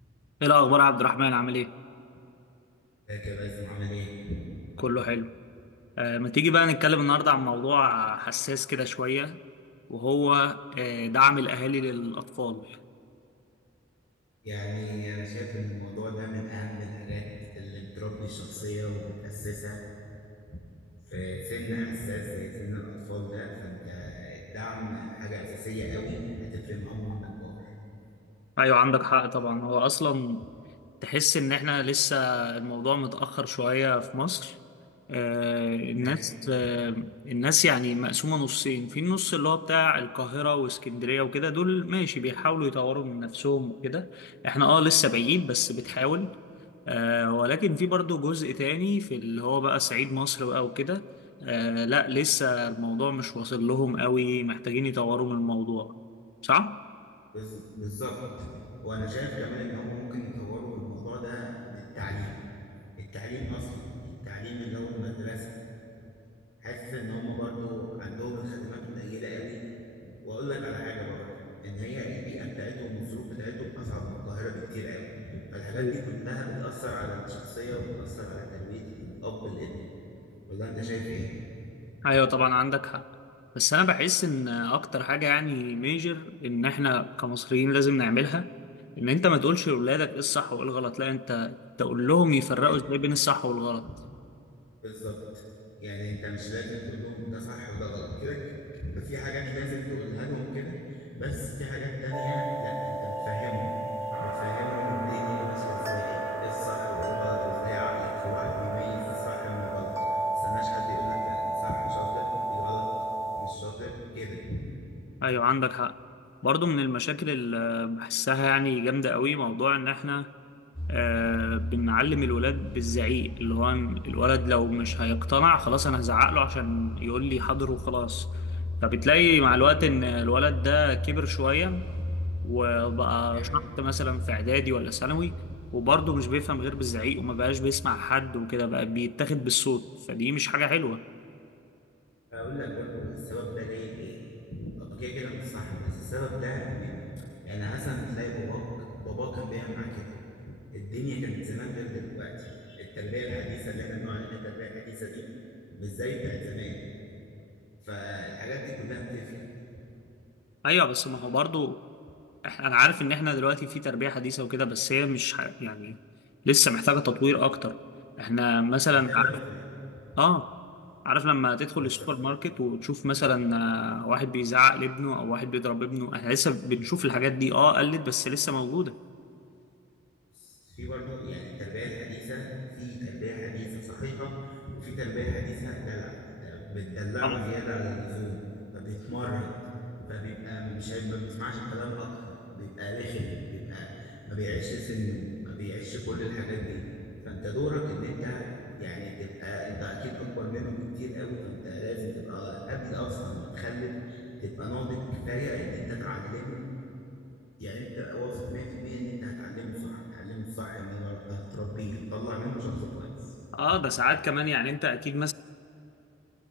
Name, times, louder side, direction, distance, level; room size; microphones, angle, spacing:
voice 1, 0.4-1.7 4.8-5.3 6.0-9.4 9.9-12.8 28.6-30.5 31.0-34.5 35.1-46.3 46.9-51.0 51.4-55.9 56.4-56.8 75.7-75.9 82.0-83.0 83.5-88.5 89.0-93.9 115.2-115.9 116.4-120.3 120.9-128.2 128.8-131.9 132.4-135.3 135.7-141.0 160.6-161.8 162.4-166.0 166.4-167.8 168.2-169.3 170.2-170.4 171.0-179.0 187.2-187.4 213.5-215.3, left 6 dB, 60° left, 0.5 m, -26 dB
voice 2, 3.1-4.5 14.4-17.2 17.5-19.8 20.5-20.6 21.1-27.7 36.0-36.2 57.3-62.4 63.0-65.5 66.6-69.6 70.0-71.3 71.6-79.9 80.5-81.4 92.7-92.8 93.8-93.9 94.8-95.4 95.8-98.4 98.7-112.9 113.3-114.8 133.3-133.6 142.3-144.2 144.5-148.7 149.0-150.2 150.4-155.2 155.7-156.8 157.8-159.4 168.9-169.6 169.9-170.0 171.8-172.1 180.3-188.4 188.7-189.5 190.0-196.8 197.2-206.6 207.6-213.3, left 1 dB, 85° left, 3.2 m, -36 dB
sound 1, 102.1-113.5, right 2 dB, 15° right, 1.2 m, -32 dB
sound 2, 104.1-109.8, right 1 dB, 85° right, 4.6 m, -38 dB
sound 3, 120.8-137.7, left 1 dB, 30° left, 3.2 m, -33 dB
28.5 x 18.5 x 9.7 m
head